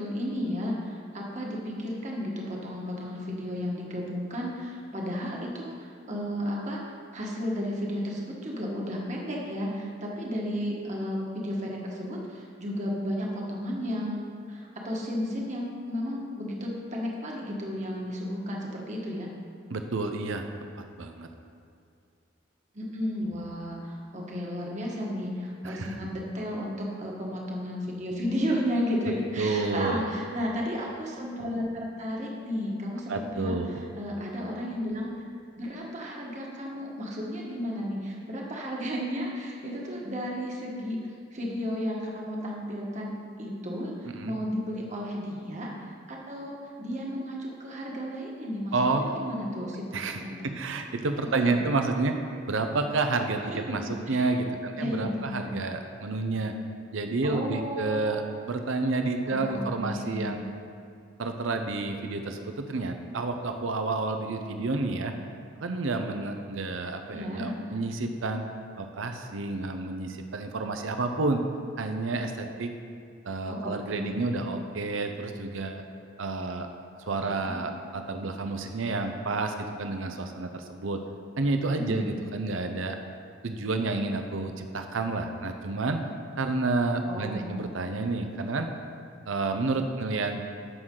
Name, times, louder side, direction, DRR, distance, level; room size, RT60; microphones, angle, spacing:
voice 1, 0.0-19.3 22.7-33.6 33.9-35.1 35.5-41.0 41.3-43.1 43.4-50.4 51.3-51.6 54.2-54.3 54.8-55.5 57.2-58.2 59.3-60.4 67.1-67.8 73.4-74.5 77.2-77.6 81.7-82.1 87.1-87.6, equal, 35° right, -2 dB, 1.5 m, -33 dB
voice 2, 19.7-20.5 21.0-21.3 25.6-26.0 29.4-30.1 33.1-33.8 44.1-44.4 48.7-49.0 49.9-52.1 52.5-56.5 56.9-60.4 61.2-65.1 65.6-68.4 68.8-71.4 71.8-72.7 73.2-75.8 76.2-76.7 77.1-81.0 81.4-83.0 83.4-86.0 86.4-88.7 89.3-90.4, right 3 dB, 75° right, 6 dB, 0.7 m, -30 dB
14.0 x 6.3 x 3.8 m, 2.4 s
head